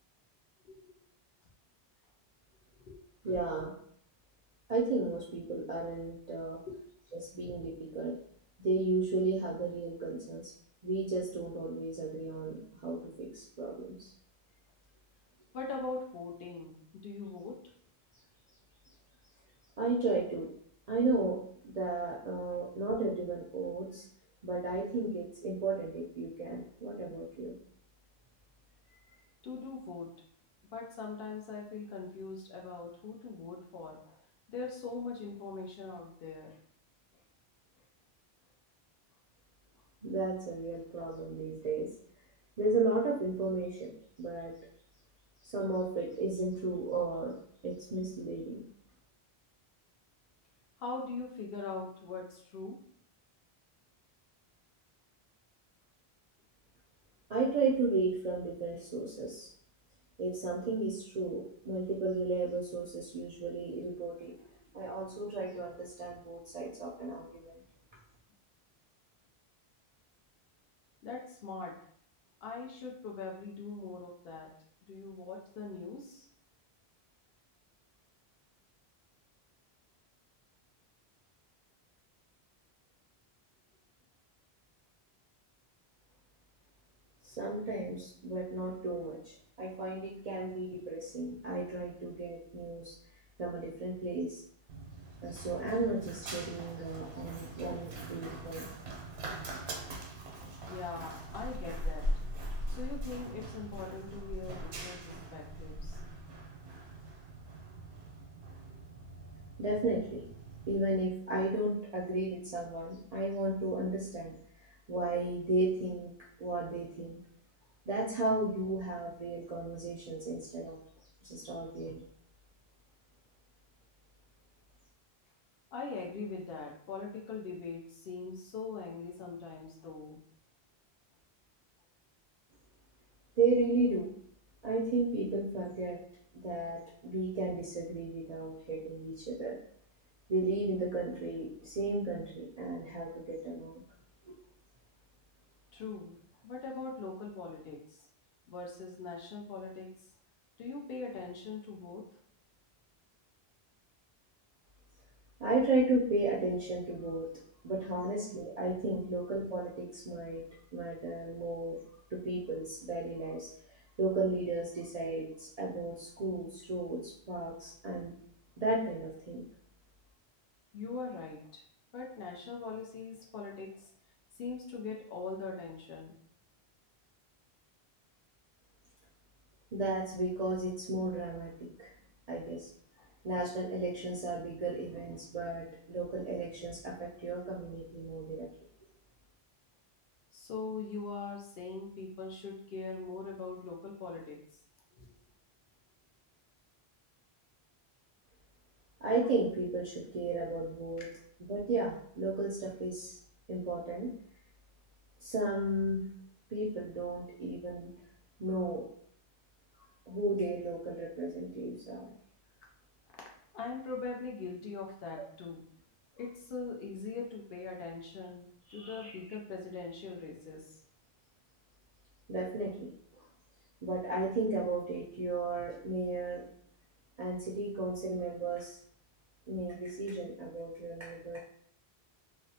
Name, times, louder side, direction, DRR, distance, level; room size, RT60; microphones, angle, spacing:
voice 1, 3.2-3.7 4.7-6.6 7.1-8.1 8.6-10.5 10.8-14.1 19.8-20.5 20.9-21.4 21.6-24.0 24.4-27.5 40.0-41.9 42.6-43.9 44.2-44.5 45.4-47.4 47.6-48.6 57.3-59.5 60.2-64.3 64.7-67.6 87.2-92.9 93.4-94.4 95.2-98.7 109.6-110.2 110.7-114.4 114.6-116.1 116.4-117.2 117.9-120.8 121.2-122.0 133.4-134.1 134.6-136.0 136.3-139.6 140.3-143.8 155.4-157.3 157.6-160.4 160.7-161.8 162.1-163.5 164.0-168.1 168.6-169.4 179.7-181.5 181.8-181.9 182.3-182.7 183.2-188.5 199.0-201.1 201.5-203.2 203.5-204.1 205.2-206.0 206.5-207.9 208.4-208.8 210.1-212.1 218.7-219.1 222.3-223.2 223.8-226.4 227.2-228.8 229.5-231.4, right 2 dB, 55° right, -4 dB, 0.4 m, -34 dB
voice 2, 15.5-17.6 29.4-30.1 30.7-34.2 34.5-36.6 50.8-52.8 71.0-71.8 72.4-74.5 74.9-76.3 100.7-102.1 102.7-106.0 121.6-121.7 125.7-130.2 145.7-146.2 146.4-148.1 148.5-149.9 150.6-152.0 170.7-171.6 171.9-173.9 174.4-176.2 183.0-183.1 190.3-194.4 195.0-195.1 201.0-201.1 213.1-215.6 216.1-220.7, left 4 dB, 70° left, 0 dB, 0.8 m, -42 dB
Run, 94.7-110.7, right 1 dB, 85° right, 0.9 m, -41 dB
2.6 x 2.0 x 2.7 m, 0.63 s
omnidirectional pair, 1.1 m